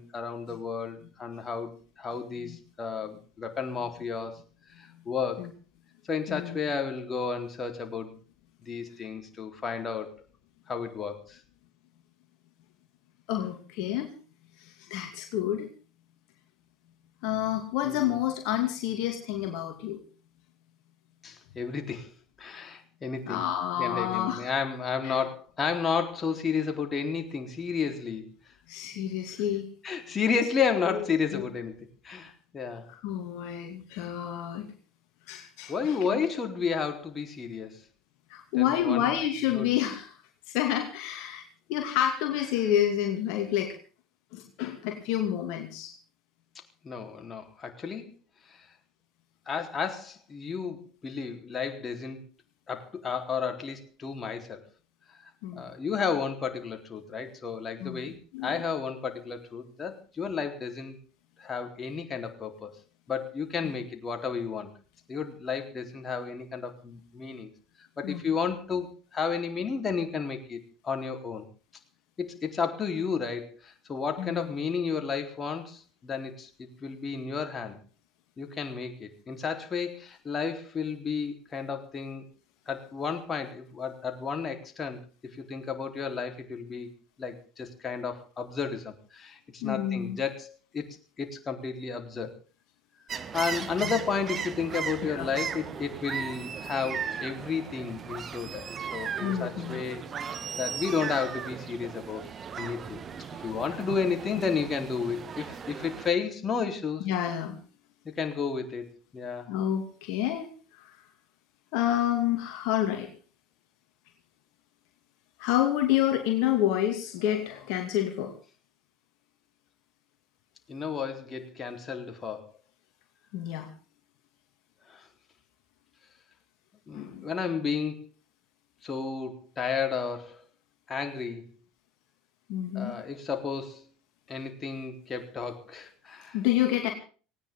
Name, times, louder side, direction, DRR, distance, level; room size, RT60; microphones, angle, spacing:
voice 1, 0.0-4.3 4.8-5.5 6.1-8.2 8.7-10.2 10.7-11.4 17.8-18.2 21.2-22.1 22.4-23.5 23.8-28.3 29.8-32.9 35.7-37.8 38.5-39.2 39.5-39.7 46.8-48.1 48.5-48.7 49.5-52.2 52.7-54.6 55.2-58.2 58.4-61.0 61.4-62.7 63.1-64.7 65.1-67.5 68.0-71.5 72.2-77.8 78.4-82.2 82.7-85.0 85.4-86.9 87.2-90.9 91.2-92.3 93.3-100.1 100.6-102.3 102.6-103.0 103.4-107.1 108.1-109.5 120.7-122.4 124.9-125.1 126.9-128.1 128.8-130.4 130.9-131.5 132.7-133.8 134.3-136.4, left 6 dB, 30° left, 4 dB, 3.9 m, -32 dB
voice 2, 13.3-14.1 14.6-15.7 17.2-20.0 23.3-24.5 25.0-25.2 28.7-29.6 30.9-31.0 31.3-31.5 32.9-34.7 35.3-36.0 38.3-40.1 40.5-41.4 41.7-43.8 44.3-45.9 55.4-55.6 57.8-58.6 63.6-63.7 68.0-68.2 74.2-74.5 89.6-90.2 93.8-93.9 95.0-95.3 99.2-99.8 103.9-104.0 107.0-107.6 109.5-110.5 110.8-111.0 111.7-113.1 115.4-118.3 123.3-123.7 126.9-127.3 132.5-132.9 136.3-136.9, left 11 dB, 60° left, 4 dB, 2.5 m, -29 dB
sound 1, 93.1-106.1, right 7 dB, 35° right, 1.6 m, -37 dB
18.5 x 18.0 x 3.8 m, 0.38 s
figure-of-eight pair, 65°, 0 cm